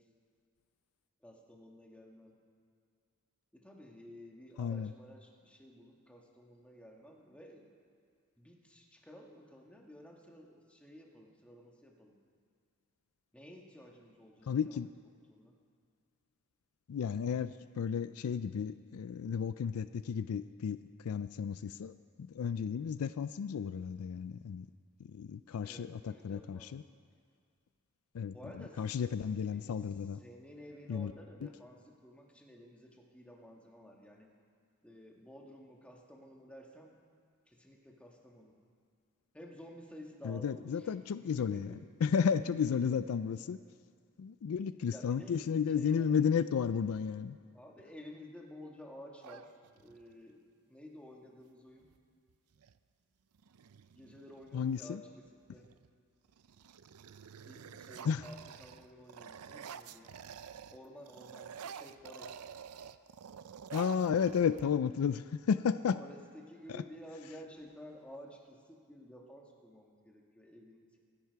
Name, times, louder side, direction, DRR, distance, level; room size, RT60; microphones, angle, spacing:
voice 1, 1.2-2.4 3.5-7.7 8.4-12.2 13.3-14.9 15.3-15.5 25.6-26.8 28.3-29.0 29.4-29.8 30.1-34.3 34.8-36.9 37.5-38.6 39.3-40.9 41.2-41.8 44.8-45.4 45.7-46.2 47.5-51.9 53.9-55.2 55.5-55.7 57.4-60.2 60.7-62.4 65.9-71.0, equal, 5° left, 0 dB, 1.6 m, -53 dB
voice 2, 4.6-4.9 14.5-14.9 16.9-24.7 25.0-26.8 28.1-28.3 28.8-30.2 30.9-31.1 40.2-41.7 42.0-43.6 44.2-47.4 54.5-55.0 58.0-58.2 63.7-66.0, left 7 dB, 70° left, 13 dB, 0.4 m, -33 dB
sound 1, 49.2-50.1 51.8-52.0 52.3-52.8 53.3-54.9 55.5-55.9 56.2-60.8 61.1-65.0, right 7 dB, 85° right, 0.5 m, -49 dB
25.5 x 10.5 x 4.7 m, 2.2 s
head